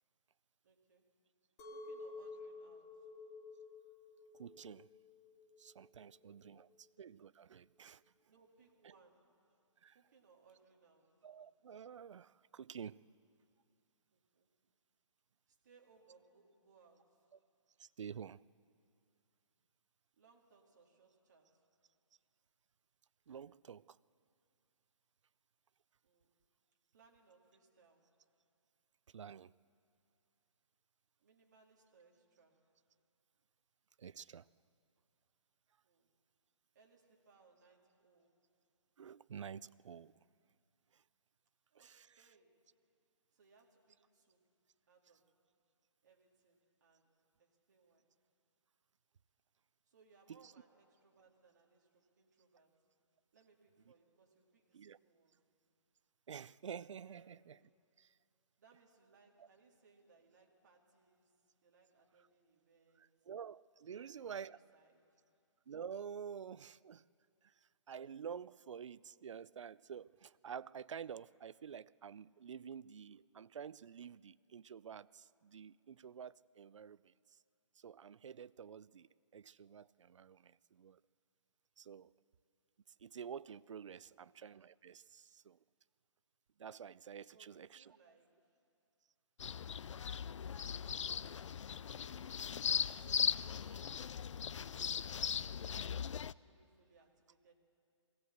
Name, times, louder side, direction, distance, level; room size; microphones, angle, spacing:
voice 1, 0.6-1.1 1.7-3.1 6.4-6.8 8.3-9.4 9.9-11.2 14.1-14.5 15.5-17.3 20.2-21.6 26.0-26.3 26.9-28.2 31.2-32.7 35.8-36.1 36.7-38.4 41.7-42.6 43.3-44.4 44.9-45.4 46.0-47.1 47.4-48.1 49.9-52.9 53.3-55.4 57.0-57.6 58.6-61.4 61.6-63.2 63.8-65.3 84.0-84.4 87.2-88.6 90.0-91.3 91.8-93.9 94.9-97.5, right 4 dB, 35° right, 2.1 m, -69 dB
Chink clink, 1.6-6.8, left 3 dB, 10° left, 0.5 m, -52 dB
voice 2, 4.3-4.9 5.6-8.0 9.8-10.0 11.2-13.0 17.8-18.4 23.3-24.0 29.1-29.5 34.0-34.5 39.0-40.1 40.9-41.0 41.8-42.3 50.3-50.5 54.7-55.0 56.3-57.6 58.0-58.1 59.4-59.5 63.0-64.6 65.7-67.0 67.4-77.4 77.8-81.0 81.8-82.1 83.0-85.6 86.6-88.0, right 7 dB, 70° right, 0.4 m, -50 dB
sound 1, 89.4-96.3, left 7 dB, 75° left, 0.4 m, -38 dB
21.0 x 16.5 x 7.9 m
hypercardioid pair, 180°, 16 cm